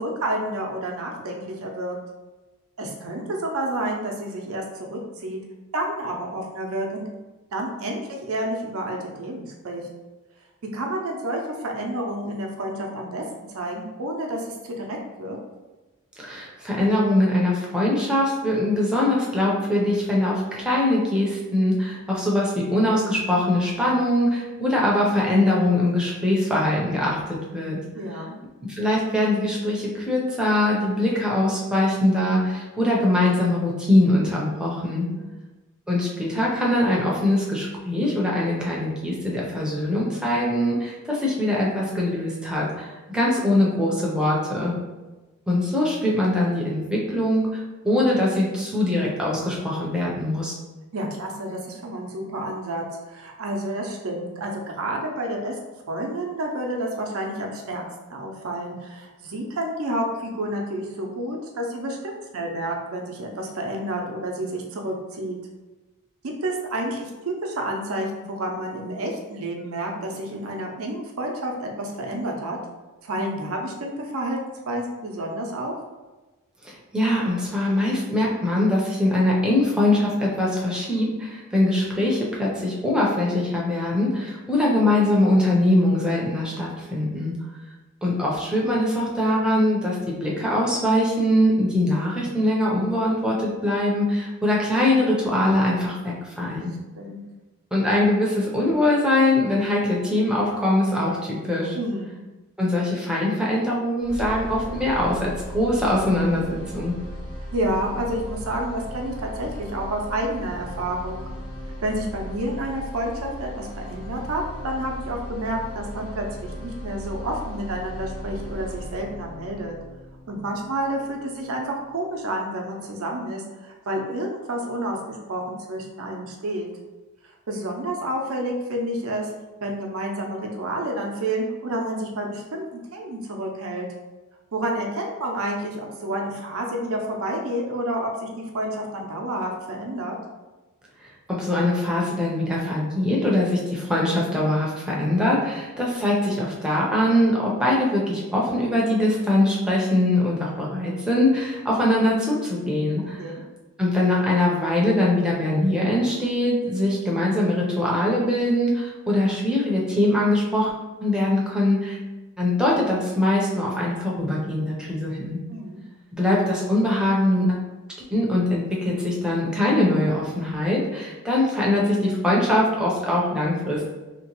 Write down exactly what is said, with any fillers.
zurückhaltender oder nachdenklicher wirkt. Es könnte sogar sein, dass sie sich erst zurückzieht, dann aber offener wird und dann endlich ehrlich über alte Themen spricht. Wie kann man denn solche Veränderungen in der Freundschaft am besten zeigen, ohne dass es zu direkt wirkt? Veränderungen in einer Freundschaft wirken besonders glaubwürdig, wenn auf kleine Gesten, auf sowas wie unausgesprochene Spannungen oder aber Veränderungen im Gesprächsverhalten geachtet wird. Ja. Vielleicht werden die Gespräche kürzer, die Blicke ausweichender oder gemeinsame Routinen unterbrochen. Und später kann dann ein offenes Gespräch oder eine kleine Geste der Versöhnung zeigen, dass sich wieder etwas gelöst hat, ganz ohne große Worte. Und so spürt man dann die Entwicklung, ohne dass sie zu direkt ausgesprochen werden muss. Ja, klasse, das ist schon mal ein super Ansatz. Also das stimmt. Also gerade bei der besten Freundin, da würde das wahrscheinlich am stärksten auffallen. Sie kennt die Hauptfigur natürlich so gut, dass sie bestimmt schnell merkt, wenn sich etwas verändert oder sie sich zurückzieht. Gibt es eigentlich typische Anzeichen, woran man im echten Leben merkt, dass sich in einer engen Freundschaft etwas verändert hat? Fallen da bestimmte Verhaltensweisen besonders auf? Ja, und zwar meist merkt man, dass sich in einer engen Freundschaft etwas verschiebt, wenn Gespräche plötzlich oberflächlicher werden oder gemeinsame Unternehmungen seltener stattfinden. Und oft spürt man es auch daran, dass die Blicke ausweichen, die Nachrichten länger unbeantwortet bleiben oder kleine Rituale einfach wegfallen. Stimmt. Und ein gewisses Unwohlsein, wenn heikle Themen aufkommen, ist auch typisch. Mhm. Und solche feinen Veränderungen sagen oft mehr aus als große Auseinandersetzungen. Ja, also ich muss sagen, das kenne ich tatsächlich auch aus eigener Erfahrung. Wenn sich bei mir in einer Freundschaft etwas verändert hat, dann habe ich auch gemerkt, dass man plötzlich nicht mehr so offen miteinander spricht oder sich seltener meldet. Und manchmal fühlt es sich einfach komisch an, wenn man zusammen ist, weil irgendwas unausgesprochen zwischen einem steht. Besonders auffällig finde ich es, wenn gemeinsame Rituale dann fehlen oder man sich bei bestimmten Themen zurückhält. Woran erkennt man eigentlich, ob so eine Phase wieder vorbeigeht oder ob sich die Freundschaft dann dauerhaft verändert? Ob so eine Phase dann wieder vergeht oder sich die Freundschaft dauerhaft verändert, das zeigt sich oft daran, ob beide wirklich offen über die Distanz sprechen und auch bereit sind, aufeinander zuzugehen. Okay. Und wenn nach einer Weile dann wieder mehr Nähe entsteht, sich gemeinsame Rituale bilden oder schwierige Themen angesprochen werden können, dann deutet das meist nur auf eine vorübergehende Krise hin. Hm. Bleibt das Unbehagen nun stehen und entwickelt sich dann keine neue Offenheit, dann verändert sich die Freundschaft oft auch langfristig.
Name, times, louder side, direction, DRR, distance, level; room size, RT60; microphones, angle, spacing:
voice 1, 0.0-2.0 2.8-4.6 4.9-5.4 5.7-7.1 7.5-9.8 10.7-15.4 27.9-28.4 35.1-35.3 50.9-65.4 66.4-72.6 73.0-74.4 74.7-75.7 97.0-97.2 101.7-102.2 107.5-111.2 111.8-119.8 120.3-126.7 127.5-129.3 129.6-133.9 134.5-140.2 153.2-153.4 165.5-165.8, right 1 dB, 85° right, 1 dB, 0.6 m, -29 dB
voice 2, 16.2-27.8 28.6-35.1 35.9-44.7 45.5-50.5 76.6-87.3 88.0-96.7 97.7-101.8 102.6-106.9 141.3-153.2 153.8-160.7 161.0-162.0 162.4-165.4 166.1-167.5 168.1-173.9, left 1 dB, 5° right, -5 dB, 0.6 m, -22 dB
Sound Track Pad, 104.0-122.0, equal, 85° left, 1.4 m, -37 dB
3.0 x 2.9 x 2.9 m, 1.2 s
head